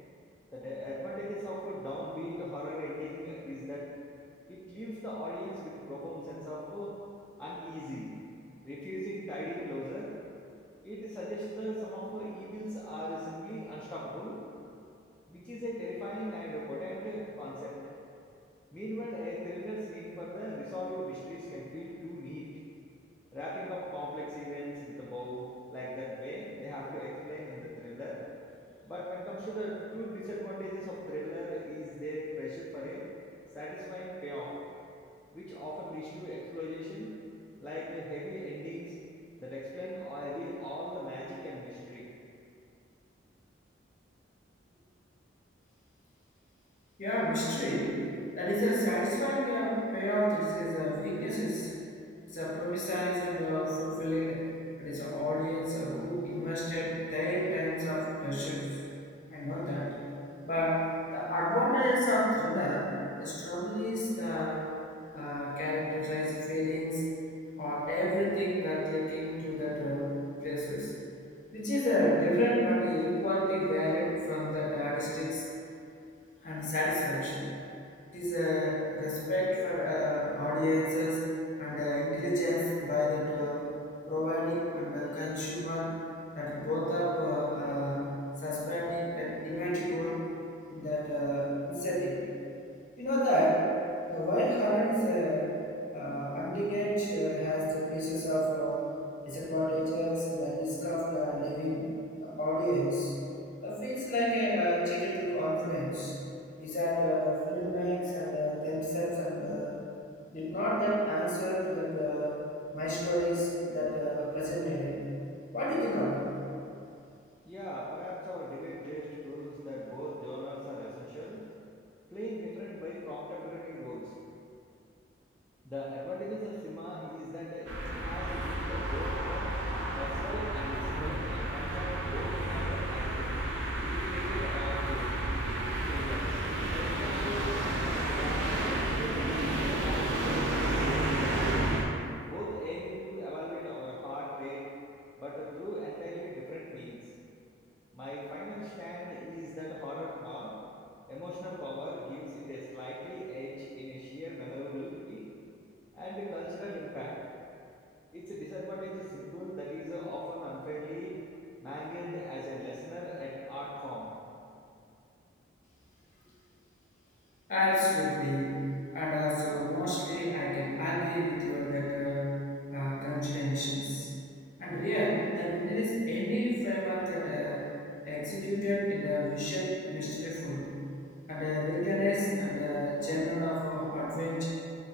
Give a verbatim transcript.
The advantages of a downbeat horror rating is that it leaves the audience with profound sense of uneasy, refusing tidy closure. It suggests that some of the evils are simply unstoppable, which is a terrifying and potent concept. Meanwhile, a thriller's need for the resolved mysteries can feel too neat, wrapping up complex events with a bow, like that way they have to explain in the thriller. But when it comes to the two disadvantages of thriller is their pressure for a satisfying payoff, which often leads to exploitation, like heavy endings that explain away all the magic and mystery. Yeah, mystery. That is a satisfying uh, payoff. This is a weaknesses. It's a promising and uh, fulfilling. It is an audience uh, who invested their times of questions. I know that. But the advantages of thriller is strongly is the uh, characterized feelings or everything that taking to that uh, places, which is a different but equally varied from the artistics and satisfaction. It is a respect for uh, audiences and uh, intelligence by that uh, providing and the consumer that both of uh, uh, suspecting that imaginable that uh, setting. You know that the while horror is a uh, undegaged uh, has the pieces of uh, disadvantages, the risk of uh, leaving the audience uh, feels like a uh, cheated to confidence. Is that uh, filmmakers and uh, themselves and uh, did not that answer to that uh, my stories that uh, presented it. What do you think on that? Yeah, perhaps our debate just proves that both genres are essential, playing different but complementary roles. The advantages of cinema is that it has a mix of both the personal and visual and combines both author and creator of storytelling. When it comes to cinema, it has two modes, both aiming to evaluate our heart rate but through entirely different means. My final stand is that horror for emotional power gives it a slightly edge in a sheer memorability and cultural impact. Its disadvantage is simple, that is often unfairly mangled as a lesser at art form. Absolutely. And also, mostly I can agree with your that uh, uh, considerations. And real, that there is any framework that uh, executed in the vision mysteriful and uh, rigorous and uh, genre of uh, adventure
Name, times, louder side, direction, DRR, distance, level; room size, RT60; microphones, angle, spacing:
voice 1, 0.5-3.9 4.5-7.0 7.4-8.1 8.6-10.1 10.8-14.4 15.3-17.8 18.7-22.5 23.3-28.2 28.8-33.0 33.5-34.6 35.3-37.2 37.6-38.9 39.4-42.1 117.5-121.5 122.1-124.1 125.6-129.5 129.9-133.3 133.8-135.1 135.9-136.5 136.7-137.7 138.0-141.7 142.2-144.7 145.2-147.0 147.9-150.6 151.1-155.3 155.9-157.2 158.1-161.2 161.6-164.1 166.3-166.4, equal, 5° left, -9 dB, 0.3 m, -39 dB
voice 2, 47.0-48.1 48.4-51.7 52.3-54.5 54.8-58.8 59.3-59.9 60.4-60.8 61.1-64.7 65.1-67.1 67.6-70.1 70.4-70.9 71.5-75.4 76.4-77.4 78.1-81.3 81.6-83.7 84.1-85.9 86.3-90.2 90.7-92.2 93.0-93.7 94.1-95.5 95.9-98.9 99.3-101.8 102.2-103.1 103.6-106.1 106.6-109.8 110.3-112.4 112.7-115.1 115.5-116.4 167.5-172.4 172.7-174.1 174.6-177.7 178.0-180.8 181.3-184.5, equal, 40° left, -5 dB, 0.8 m, -31 dB
sound 1, 127.7-141.8, right 1 dB, 75° right, 0.6 m, -31 dB
4.6 x 2.7 x 3.2 m, 2.5 s
head